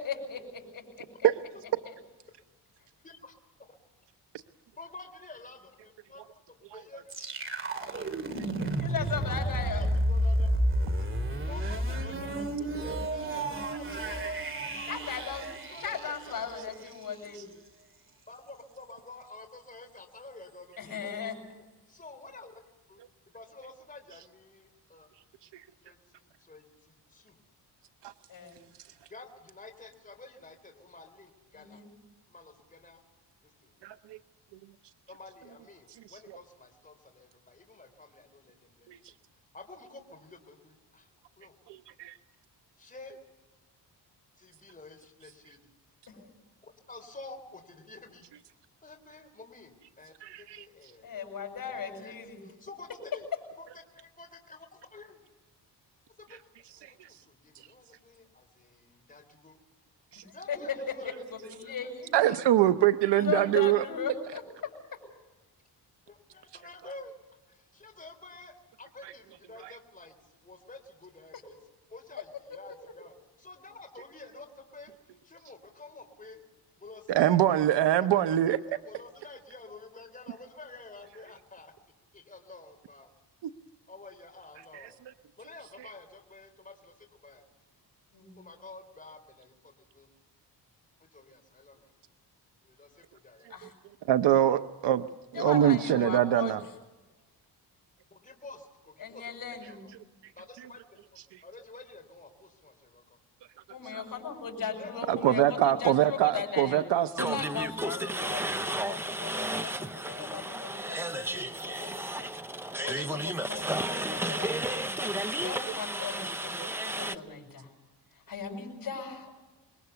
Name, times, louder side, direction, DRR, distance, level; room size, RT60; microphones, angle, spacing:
voice 1, 0.0-0.8 1.8-1.9 8.8-9.9 14.9-17.5 20.8-21.4 28.3-28.6 31.5-31.9 46.2-46.3 51.0-52.4 60.1-60.6 61.0-62.2 63.1-65.0 88.1-88.4 93.5-93.7 95.3-96.6 99.0-99.9 103.7-106.8 107.2-112.3 112.6-114.9 115.3-117.7 118.3-119.3, left 6 dB, 55° left, -1 dB, 7.3 m, -37 dB
voice 2, 3.0-3.3 4.8-6.4 6.7-7.0 9.3-10.5 11.4-15.2 15.7-16.7 18.3-21.3 21.9-22.6 22.9-25.1 25.8-27.4 29.1-31.8 32.3-33.0 33.4-33.7 35.1-39.0 39.5-41.1 41.4-41.6 42.8-43.2 44.4-45.8 46.1-46.2 46.6-48.2 48.8-51.2 51.7-53.3 53.6-55.3 56.2-56.4 56.8-59.6 60.3-61.2 61.7-61.8 66.1-67.1 67.5-71.5 71.9-74.9 75.2-76.4 76.8-77.4 78.2-81.7 82.1-83.1 83.9-85.0 85.4-87.5 88.4-90.1 91.0-91.9 92.6-93.5 95.9-96.1 96.3-96.6 98.1-99.9 100.4-101.0 101.4-103.2 104.8-105.4 105.7-105.8, left 3 dB, 20° left, 4 dB, 3.7 m, -50 dB
sound 1, 7.1-16.9, right 1 dB, 30° right, 2.6 m, -31 dB
voice 3, 41.7-42.1 50.2-50.6 56.8-57.1 60.1-60.2 62.1-63.8 77.1-78.6 83.4-83.5 94.1-95.0 95.3-96.6 103.9-104.0 105.1-107.4, right 12 dB, 90° right, 10 dB, 0.8 m, -24 dB
sound 2, 107.2-117.2, right 1 dB, 5° right, 0.7 m, -33 dB
26.0 x 22.5 x 7.0 m, 1.1 s
cardioid pair, 125°, 41 cm